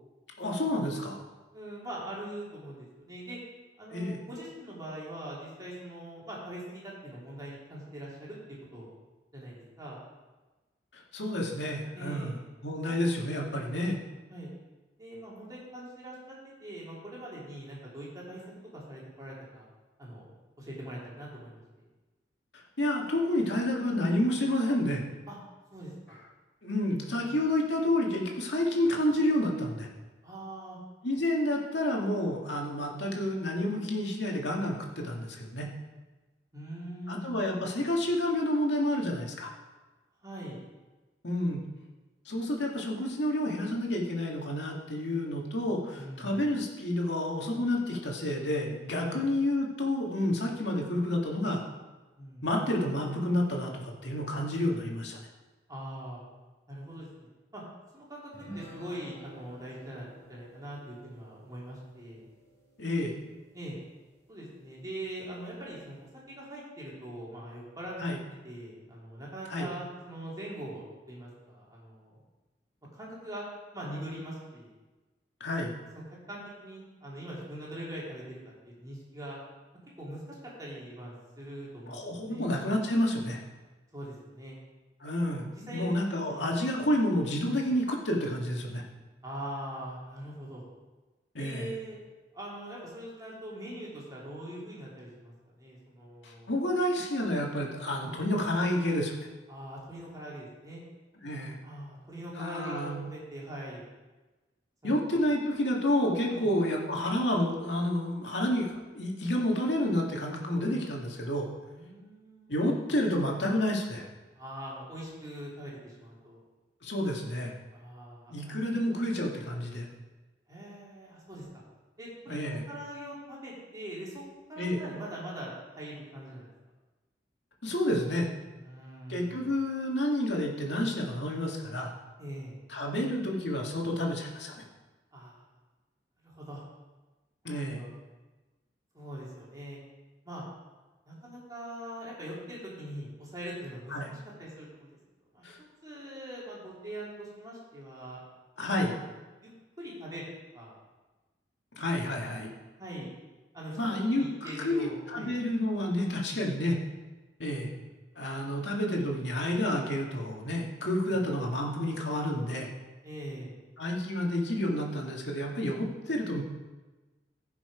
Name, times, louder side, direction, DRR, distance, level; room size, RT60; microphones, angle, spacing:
voice 1, 0.4-1.2 3.9-4.2 10.9-12.4 12.6-14.0 22.5-25.0 26.6-29.9 31.0-35.7 37.1-39.5 41.2-41.6 42.3-51.6 52.4-55.2 62.8-63.1 68.0-68.2 69.5-69.7 75.4-75.7 81.9-83.4 85.0-88.8 91.3-91.7 96.2-99.1 101.2-101.6 102.3-103.1 104.8-111.5 112.5-114.0 116.8-117.5 118.3-119.9 122.3-122.6 124.6-124.8 127.6-128.3 129.1-131.9 132.7-134.7 137.4-137.8 143.9-144.1 145.4-145.6 148.6-148.9 151.8-152.5 153.8-156.8 157.4-157.7 158.2-162.7 163.8-166.4, left 1 dB, 85° left, 0 dB, 2.0 m, -30 dB
voice 2, 1.5-3.4 3.8-8.4 8.7-8.9 9.3-10.0 11.9-12.3 12.8-13.0 14.3-14.5 15.0-18.4 18.7-19.7 20.0-20.3 20.6-21.9 25.3-25.4 25.7-26.1 27.1-27.4 30.2-30.8 36.5-37.6 40.2-40.6 46.0-46.5 49.0-49.2 52.2-52.5 55.7-56.2 56.7-57.6 57.9-62.3 63.5-63.7 64.3-67.9 68.4-72.2 72.9-73.4 73.7-74.7 76.3-79.4 80.0-82.5 83.9-84.6 85.7-85.9 86.3-86.5 89.2-90.6 91.4-92.0 92.3-96.5 98.0-98.2 99.5-100.8 101.6-103.8 104.8-105.0 106.3-106.5 111.7-112.6 114.3-116.4 117.7-118.5 120.5-121.6 122.0-124.2 124.5-126.5 128.6-129.5 132.2-132.5 135.1-135.4 136.2-136.6 137.4-137.9 138.9-139.8 140.2-140.4 141.0-145.0 145.3-145.4 145.8-148.2 149.4-149.5 149.8-150.2 150.5-150.7 152.8-153.1 153.5-155.3 157.5-157.9 161.1-161.2 163.0-163.5, right 1 dB, 20° right, -6 dB, 3.3 m, -42 dB
sound 1, 58.3-64.0, right 1 dB, 20° left, 3.4 m, -51 dB
15.5 x 6.1 x 5.0 m, 1.2 s
head